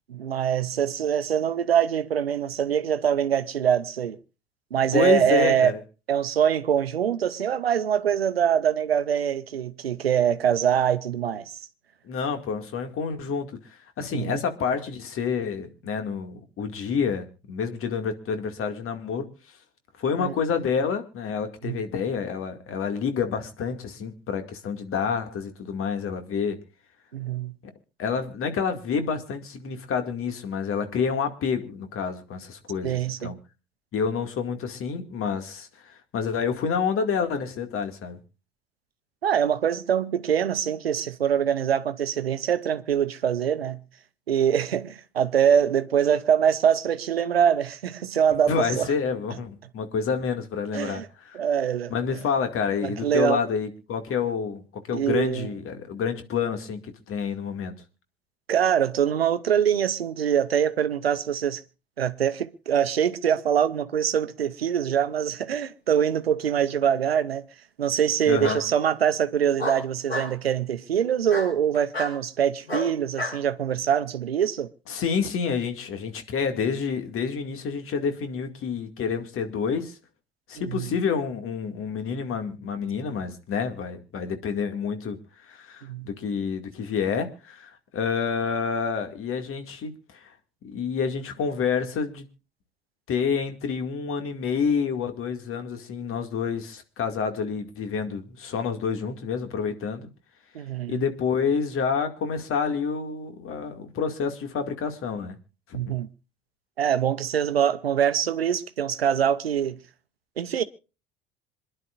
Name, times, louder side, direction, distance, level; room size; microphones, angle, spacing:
voice 1, 0.1-4.2 4.7-5.7 6.1-11.6 14.1-14.4 20.2-20.3 21.6-21.8 27.1-27.6 32.8-33.3 39.2-43.8 44.3-48.9 50.7-51.1 51.3-51.9 52.8-53.4 54.9-55.5 58.5-61.6 62.0-67.4 67.8-74.7 80.6-80.9 85.8-86.1 100.5-101.0 105.7-106.1 106.8-109.8 110.4-110.6, right 9 dB, 85° right, 0.8 m, -24 dB
voice 2, 4.9-5.8 12.0-19.3 20.0-26.6 27.6-27.7 28.0-33.4 33.9-38.2 48.5-51.4 51.9-57.7 68.3-68.6 74.9-80.0 80.5-90.3 90.6-92.3 93.1-100.1 100.9-105.4 105.7-105.9, left 6 dB, 45° left, 2.2 m, -28 dB
Bark, 66.2-66.9 68.4-68.6 69.6-70.3 71.3-71.5 71.9-72.1 72.7-73.4, left 2 dB, 90° left, 4.6 m, -31 dB
26.5 x 11.0 x 2.5 m
figure-of-eight pair, 60°, 30 cm